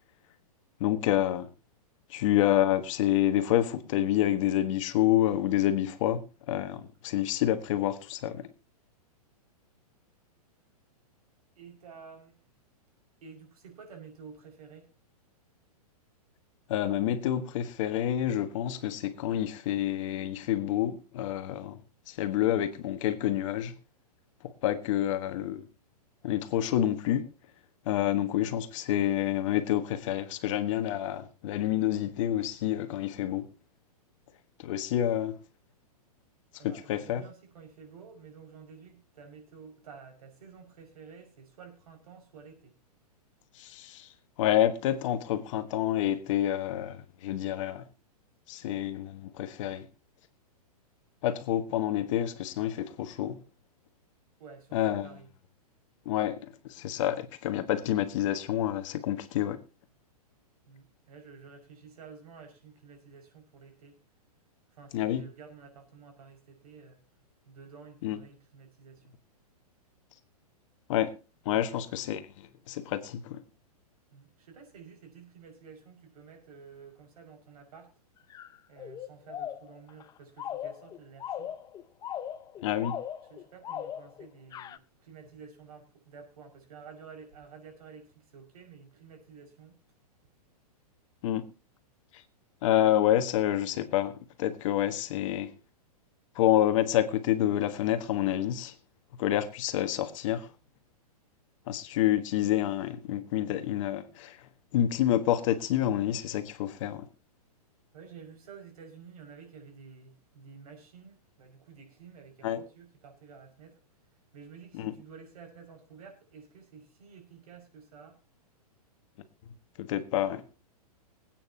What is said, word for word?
Donc, euh, tu, euh, tu sais, des fois, il faut que tu habilles avec des habits chauds euh, ou des habits froids. Euh, c'est difficile à prévoir tout ça, ouais. Et t'as... Et du coup, c'est quoi ta météo préférée? Euh, ma météo préférée, je pense que c'est quand il fait, il fait beau, euh, ciel bleu avec bon, quelques nuages, pour pas que euh, le, on ait trop chaud non plus. Euh, donc oui, je pense que c'est ma météo préférée, parce que j'aime bien la, la luminosité aussi euh, quand il fait beau. Toi aussi, euh, ce que tu Alors, j'aime bien préfères? aussi quand il fait beau, mais donc j'en déduis que ta météo, ta, ta saison préférée, c'est soit le printemps, soit l'été. Ouais, peut-être entre printemps et été, euh, je dirais, ouais. C'est mon préféré. Pas trop pendant l'été, parce que sinon il fait trop chaud. Ouais, surtout à Euh, Paris. ouais, c'est ça. Et puis comme il n'y a pas de climatisation, euh, c'est compliqué, ouais. Mm. Là, je, je réfléchis sérieusement à acheter une climatisation pour l'été. Enfin, Ah si oui? je garde mon appartement à Paris cet été, euh, dedans, il me Hmm. faudrait une climatisation. Ouais, ouais, je pense que c'est c'est pratique, ouais. Mm. Je sais pas si ça existe, ces petites climatisations que tu peux mettre euh, comme ça dans ton appart, euh, sans faire de trou dans le mur, parce qu'il faut qu'elles sortent l'air chaud. Ah oui? Je, je sais pas comment, comment c'est des climatisations d'un- d'appoint, parce qu'un radio- un radiateur électrique c'est ok, mais une climatisation, Hmm. Euh, ouais, ça, je sais pas. Peut-être que ouais, c'est pour euh, mettre ça à côté de la fenêtre, à mon avis, pour que l'air puisse euh, sortir. Enfin, si tu utilisais un- une, climata- une, euh, une clim portative, à mon avis, c'est ça qu'il faut faire, ouais. ouais, j'avais vu ça aux États-Unis. Il y en avait qui avaient des, des machines, bah, du coup des clims avec un Ouais. gros tuyau qui partait vers la fenêtre. Mais je me dis que si Hmm. tu dois laisser la fenêtre entrouverte, est-ce que c'est si efficace que ça? Peut-être pas, ouais.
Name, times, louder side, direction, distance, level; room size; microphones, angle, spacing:
voice 1, 0.8-1.5 2.1-8.4 16.7-21.8 22.1-23.7 24.6-25.6 26.2-27.2 27.9-33.5 34.6-35.4 36.6-37.2 43.6-44.1 44.4-47.8 48.5-49.8 51.2-53.4 54.7-55.1 56.0-56.4 56.7-59.6 64.9-65.2 68.0-68.2 70.9-71.1 71.4-72.2 72.7-73.4 82.6-82.9 91.2-91.5 92.6-95.5 96.3-98.7 99.2-100.5 101.7-104.4 104.7-107.1 112.4-112.6 114.7-114.9 119.8-120.4, left 12 dB, 50° left, 1.4 m, -28 dB
voice 2, 11.6-12.4 13.2-14.9 36.6-42.7 54.4-55.3 60.7-64.0 64.7-67.0 67.5-69.1 71.5-71.8 74.1-77.9 78.7-81.5 83.3-89.7 107.9-113.8 114.3-118.2, right 6 dB, 65° right, 5.7 m, -51 dB
sound 1, 78.3-84.3 84.5-84.8, left 10 dB, 20° left, 0.6 m, -39 dB
25.0 x 9.1 x 2.8 m
hypercardioid pair, 125°, 20 cm